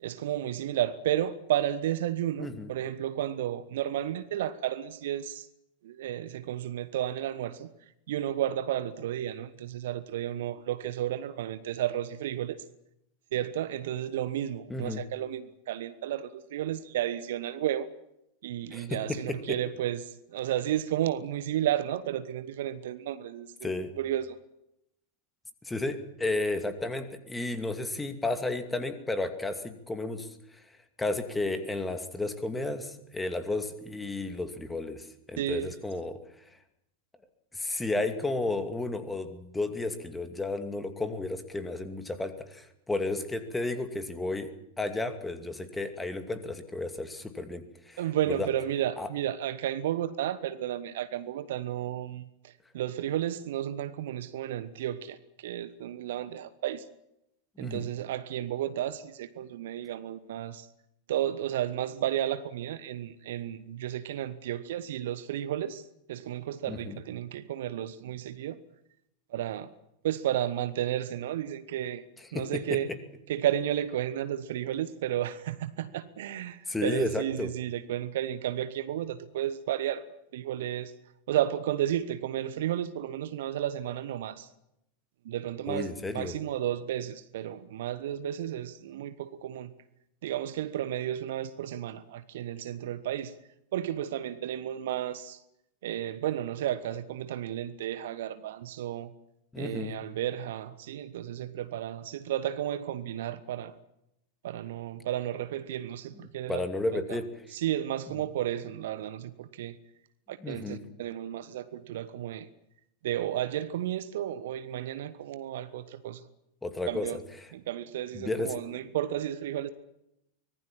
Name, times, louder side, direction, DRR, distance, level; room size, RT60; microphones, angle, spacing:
voice 1, 0.0-5.5 5.8-7.7 8.1-12.6 13.3-17.9 18.4-24.4 35.4-35.7 48.0-56.8 57.6-60.7 61.1-65.8 66.1-68.6 69.3-69.7 70.0-72.0 72.3-72.9 73.3-80.0 80.3-80.9 81.3-84.5 85.2-89.7 90.2-93.3 93.7-95.4 95.8-99.1 99.6-103.7 104.4-106.6 107.1-107.2 107.5-109.8 110.3-112.5 113.0-116.2 116.9-117.2 117.5-119.7, right 11 dB, 55° right, 14 dB, 1.2 m, -32 dB
voice 2, 14.7-15.0 18.7-19.4 23.6-23.9 25.6-30.3 31.0-36.2 37.5-44.5 44.8-48.0 48.3-48.5 49.0-49.1 57.6-57.9 66.7-67.0 72.3-72.6 76.7-77.5 85.7-86.4 99.5-99.9 106.5-107.3 110.4-110.8 116.6-117.1 118.1-118.5, left 2 dB, 10° left, 8 dB, 2.5 m, -32 dB
24.5 x 20.0 x 7.5 m, 0.82 s
figure-of-eight pair, 90°, 0 cm